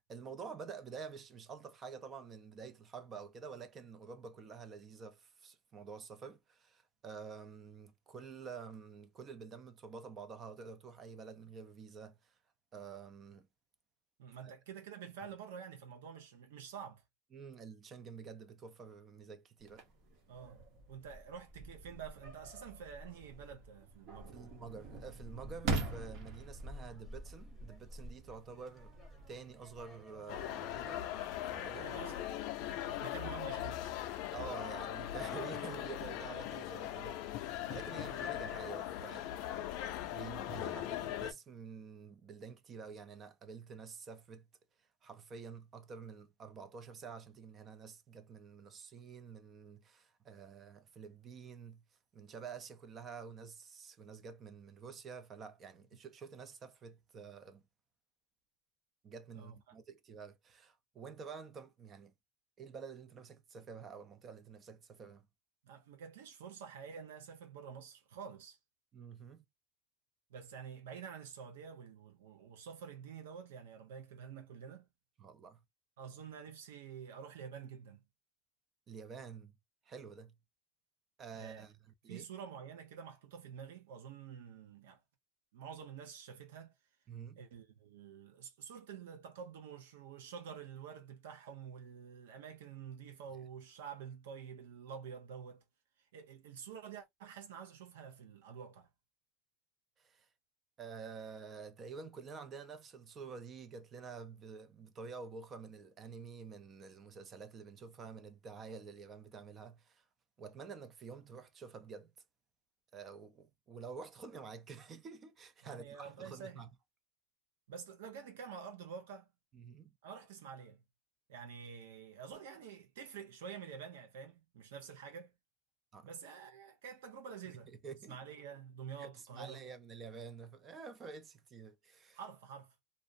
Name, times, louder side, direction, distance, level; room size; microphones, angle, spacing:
voice 1, 0.1-12.3 12.7-13.5 14.4-14.5 17.3-19.8 24.3-28.9 29.3-31.1 31.4-32.1 34.3-39.4 40.1-44.5 45.0-51.8 52.1-57.6 59.0-62.1 62.6-65.3 68.9-69.5 75.2-75.6 78.9-79.5 79.9-80.4 81.2-81.7 82.0-82.2 87.1-87.4 100.0-100.3 100.8-110.0 110.4-112.1 112.9-116.7 119.5-119.9 125.9-126.1 127.5-128.2 129.0-129.1 129.4-132.2, right 5 dB, 25° right, 0.4 m, -49 dB
voice 2, 14.2-17.0 20.3-24.4 31.8-32.3 32.6-33.9 40.5-40.8 59.3-59.6 65.6-68.6 70.3-74.9 76.0-78.0 81.3-81.7 82.1-85.0 85.5-86.8 87.4-95.6 96.1-98.9 115.6-116.6 117.7-119.3 120.0-120.8 121.3-125.3 126.0-127.8 128.1-129.6 132.1-132.7, right 7 dB, 85° right, 0.6 m, -48 dB
sound 1, 19.6-30.6, right 2 dB, 45° right, 0.8 m, -44 dB
sound 2, 26.0-33.3, equal, 5° right, 1.0 m, -64 dB
sound 3, 30.3-41.3, left 12 dB, 50° left, 0.4 m, -40 dB
2.5 x 2.0 x 2.5 m
supercardioid pair, 150°, 0 cm